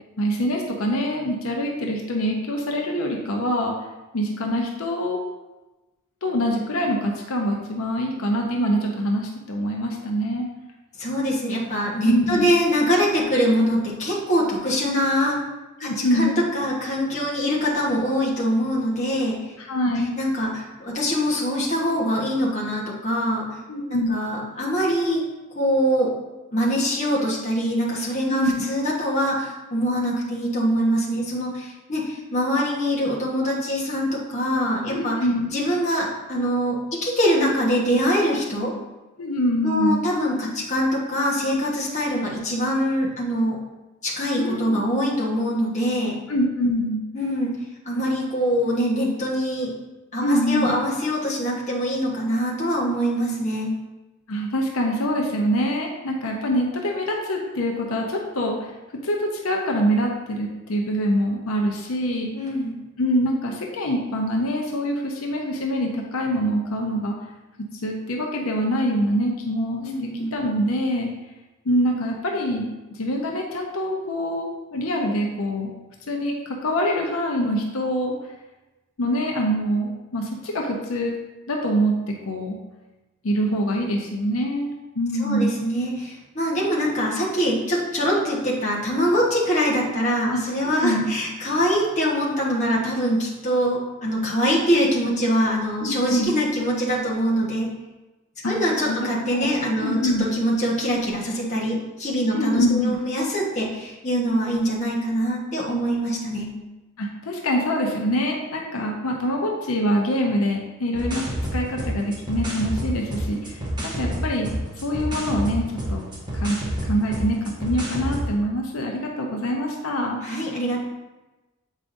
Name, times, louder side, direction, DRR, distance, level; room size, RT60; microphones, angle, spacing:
voice 1, 0.2-3.7 4.1-5.2 6.2-10.5 12.0-12.5 15.8-16.4 19.7-20.2 23.7-24.2 28.3-28.6 34.9-35.5 39.2-40.0 44.4-44.7 46.3-47.0 50.2-50.7 54.3-58.8 59.0-62.3 63.0-67.2 67.8-71.1 71.6-75.7 76.1-78.1 79.0-81.1 81.5-81.9 82.3-82.6 83.2-84.7 84.9-85.5 90.3-91.1 95.8-96.3 98.4-98.6 98.9-100.2 102.3-103.0 107.0-111.2 111.5-114.5 114.8-116.1 116.3-116.6 116.8-120.2, equal, 80° left, 0 dB, 0.7 m, -25 dB
voice 2, 11.0-15.4 15.8-19.5 20.2-23.5 23.9-25.2 25.5-26.1 26.5-35.1 35.5-38.7 39.6-43.6 44.0-46.2 47.1-47.5 47.9-49.7 50.1-53.7 62.3-62.8 69.8-70.3 85.2-97.7 98.4-106.5 120.2-120.8, equal, 35° left, -4 dB, 1.2 m, -23 dB
sound 1, 110.9-118.3, equal, 20° right, 1.1 m, -29 dB
7.3 x 4.9 x 2.6 m, 1.1 s
head